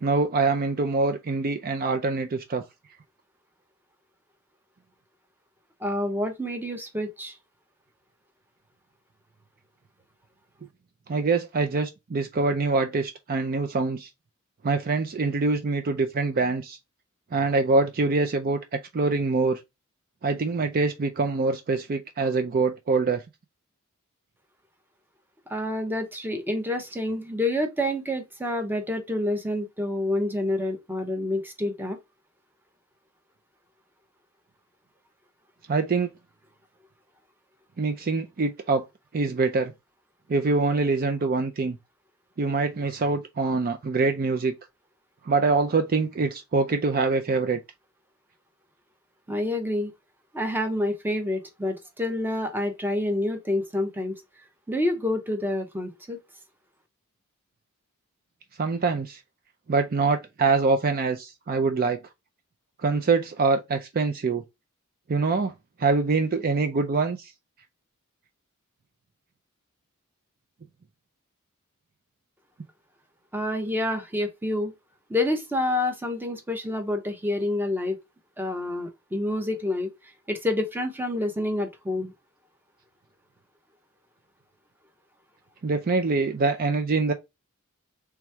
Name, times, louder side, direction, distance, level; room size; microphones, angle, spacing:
voice 1, 0.0-2.6 11.1-14.1 14.6-16.8 17.3-19.6 20.2-23.2 35.7-36.1 37.8-38.8 39.1-39.7 40.3-41.8 42.4-44.5 45.2-47.6 58.6-59.2 59.7-62.0 62.8-64.4 65.1-65.5 65.8-67.3 85.6-87.1, right 3 dB, 40° right, 0.4 m, -24 dB
voice 2, 5.8-7.3 25.5-32.0 49.3-49.9 50.3-54.2 54.7-56.2 73.3-74.7 75.1-78.0 78.4-79.9 80.3-82.1, left 1 dB, 10° right, 0.8 m, -28 dB
3.4 x 3.1 x 4.5 m
head